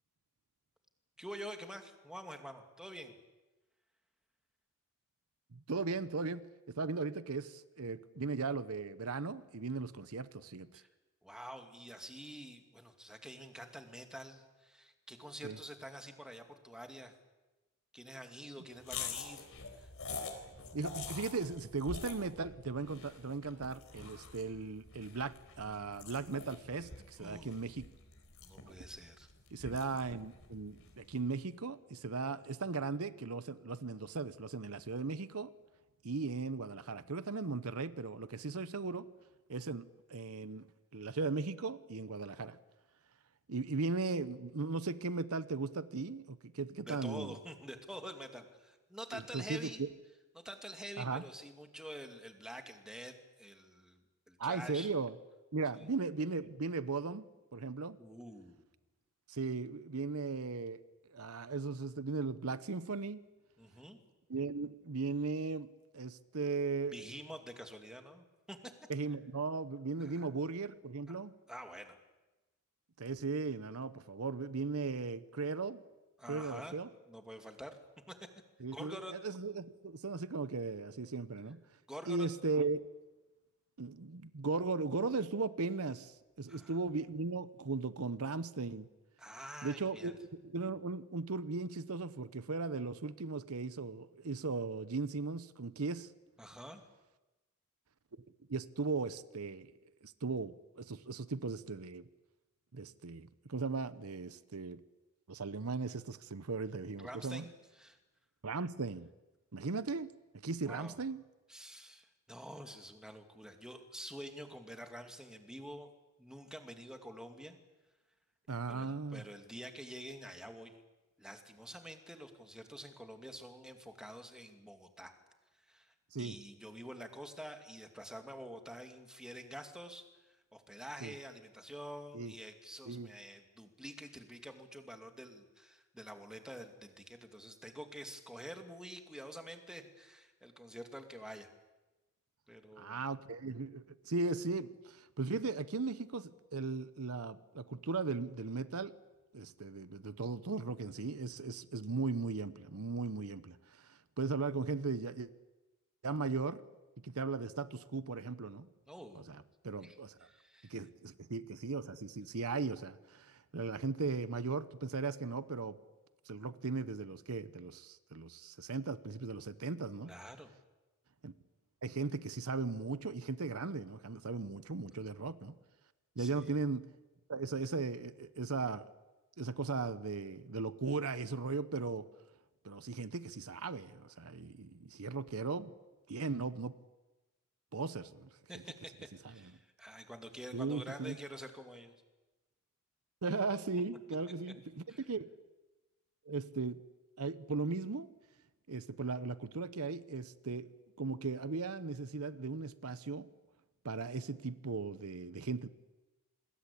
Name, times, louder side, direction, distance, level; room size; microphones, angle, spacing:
voice 1, 1.2-3.1 10.7-10.9 11.2-17.1 17.9-19.9 27.2-27.6 28.4-29.3 46.9-49.8 50.3-54.0 54.3-54.9 55.8-55.9 58.0-58.6 63.6-64.0 66.9-68.7 70.0-70.3 71.1-71.2 71.5-72.0 76.2-76.8 77.1-77.8 78.1-78.2 78.7-79.1 81.9-82.3 86.5-86.8 89.2-90.1 96.4-96.8 107.0-108.0 110.6-111.0 111.5-115.9 116.2-117.6 118.7-120.8 121.2-125.1 125.6-141.5 142.5-143.0 158.9-159.4 159.8-160.7 170.0-170.5 176.2-176.4 188.5-188.9 189.3-191.9 194.9-195.0, equal, 5° right, 2.5 m, -48 dB
voice 2, 5.5-10.7 15.4-15.6 20.7-27.9 28.6-28.7 29.5-35.5 36.0-39.1 39.5-40.7 40.9-42.6 43.5-47.3 49.1-49.9 51.0-51.2 54.4-55.1 55.5-58.0 59.3-60.8 61.1-63.2 64.3-67.0 68.9-71.3 73.0-75.8 76.3-76.9 78.6-81.6 82.1-82.9 83.8-88.9 89.6-96.1 98.5-99.7 100.0-102.1 102.7-104.8 105.3-107.4 108.4-109.1 109.5-110.1 110.4-111.2 118.5-119.2 126.1-126.4 131.0-131.1 132.1-132.3 132.9-133.1 142.8-148.9 149.3-155.3 156.0-156.6 157.0-158.7 159.1-160.1 160.7-165.8 166.3-170.1 171.2-171.3 171.8-175.6 176.2-176.9 177.3-178.9 179.4-182.1 182.6-185.7 186.1-186.7 187.7-188.3 190.5-191.2 193.2-195.3 196.3-196.8 197.2-198.1 198.7-200.7 201.0-203.3 203.8-205.7, right 4 dB, 85° right, 0.9 m, -37 dB
sound 1, 18.8-31.3, left 5 dB, 70° left, 4.1 m, -47 dB
27.0 x 21.0 x 8.5 m
head